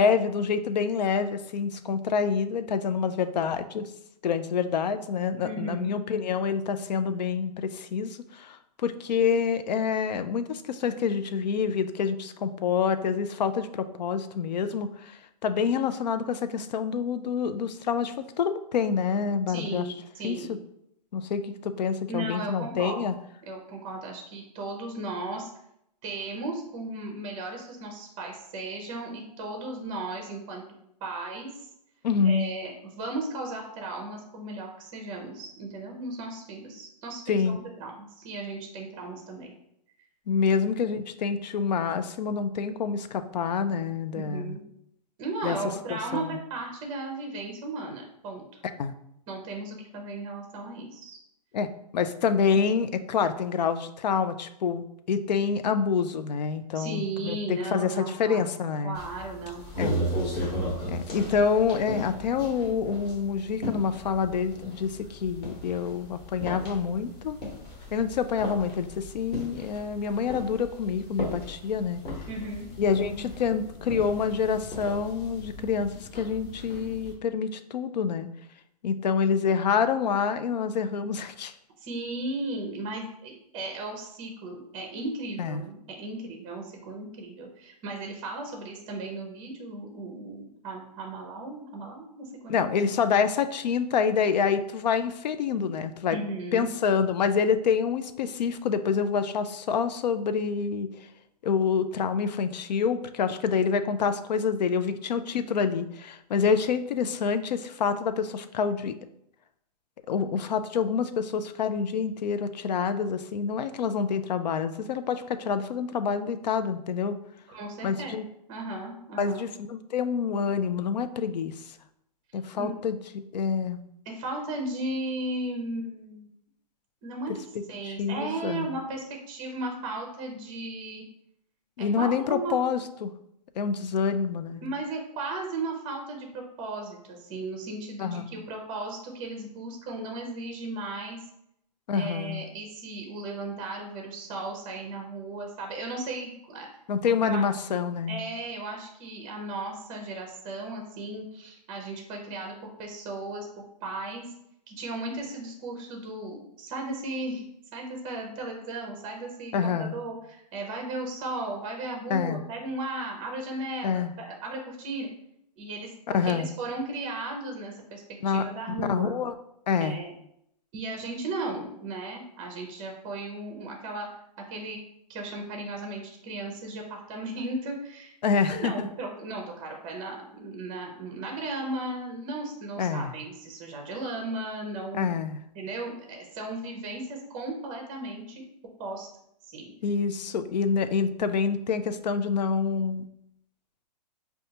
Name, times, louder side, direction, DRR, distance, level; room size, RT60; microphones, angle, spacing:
voice 1, 0.0-3.9 4.2-19.9 20.2-20.4 21.1-23.1 32.0-32.4 37.3-37.6 40.3-44.6 45.4-45.6 45.9-46.4 48.8-48.9 51.5-59.0 59.8-60.0 60.9-67.4 67.9-72.0 72.8-78.3 78.8-81.5 85.4-85.6 92.5-96.2 96.5-100.9 101.4-109.0 110.1-117.2 117.8-118.2 119.2-121.5 122.3-123.8 127.8-128.7 131.8-133.1 133.6-134.6 138.0-138.3 141.9-142.4 146.9-148.2 159.5-160.0 162.1-162.4 163.8-164.1 166.1-166.5 168.2-168.4 168.9-169.3 169.7-170.0 178.2-178.9 182.8-183.1 184.9-185.4 189.8-193.0, left 6 dB, 80° left, 11 dB, 0.4 m, -27 dB
voice 2, 5.4-6.0 19.5-20.5 22.1-23.0 23.5-25.5 26.0-31.6 32.2-39.5 44.3-44.6 45.2-48.4 49.3-51.2 56.7-58.5 58.8-60.0 72.3-72.7 81.8-92.7 96.1-96.7 117.5-118.2 118.5-119.4 122.6-122.7 124.1-126.3 127.0-127.4 127.7-131.0 131.8-132.5 134.6-141.2 141.9-146.7 147.2-147.6 148.1-154.3 154.7-157.4 157.7-165.1 165.6-169.2 169.8-170.1 170.7-174.1 174.4-174.8 175.1-178.1 178.5-185.1 185.5-188.5 188.8-189.1 189.5-189.6, right 2 dB, 20° right, 2 dB, 0.5 m, -36 dB
sound 1, 58.9-77.1, equal, 25° left, 0.9 m, -36 dB
5.1 x 2.3 x 2.8 m, 0.76 s
hypercardioid pair, 150°, 21 cm